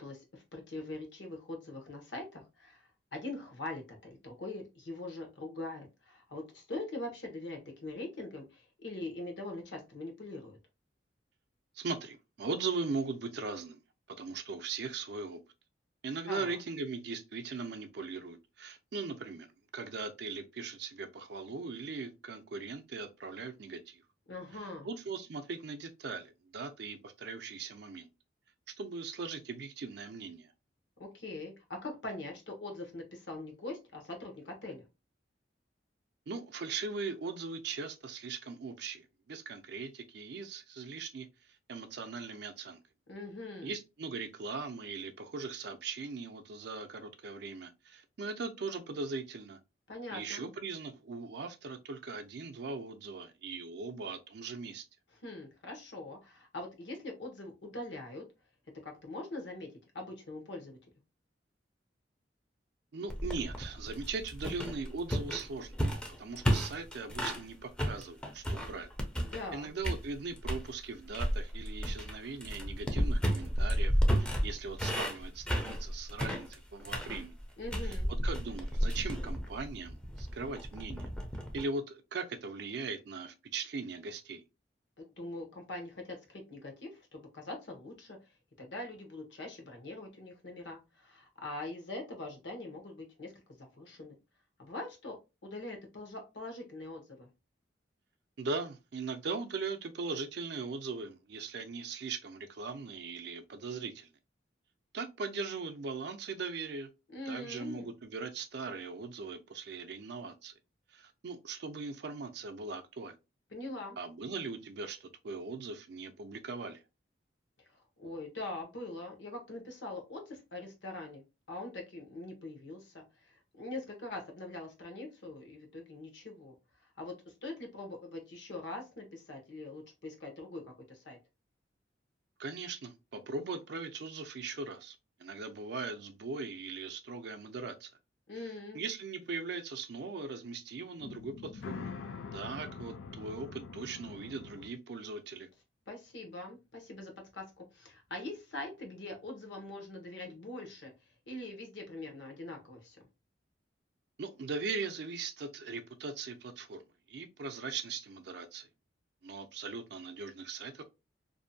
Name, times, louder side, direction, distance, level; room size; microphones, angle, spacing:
voice 1, 0.0-10.6 16.3-16.6 24.3-24.9 31.0-34.8 43.1-43.7 49.9-50.4 55.1-58.2 58.8-59.7 59.9-60.8 69.2-69.7 77.6-78.1 85.0-88.3 88.6-94.1 94.6-95.2 95.4-97.3 107.1-107.9 113.5-114.0 117.7-121.2 121.5-126.5 127.0-131.2 138.3-138.8 145.9-150.9 151.3-153.0, left 2 dB, 70° left, 0.9 m, -43 dB
voice 2, 11.8-13.8 14.1-15.4 16.0-19.5 19.7-24.0 24.8-28.1 28.8-30.5 36.3-41.3 41.7-42.8 43.6-49.6 50.1-54.8 62.9-65.7 66.2-68.9 69.5-77.4 77.8-78.0 78.2-81.1 81.5-84.4 98.4-104.1 104.9-106.9 107.3-110.5 110.9-113.2 114.0-116.8 132.4-137.9 138.7-141.9 142.3-145.5 154.2-156.8 157.1-158.7 159.2-160.8, right 4 dB, 65° right, 0.4 m, -39 dB
sound 1, 63.1-67.5 67.8-69.5 69.8-70.7 71.1-81.6, equal, 5° left, 0.4 m, -33 dB
sound 2, 141.0-144.7, left 5 dB, 85° left, 0.3 m, -44 dB
2.6 x 2.1 x 2.5 m
head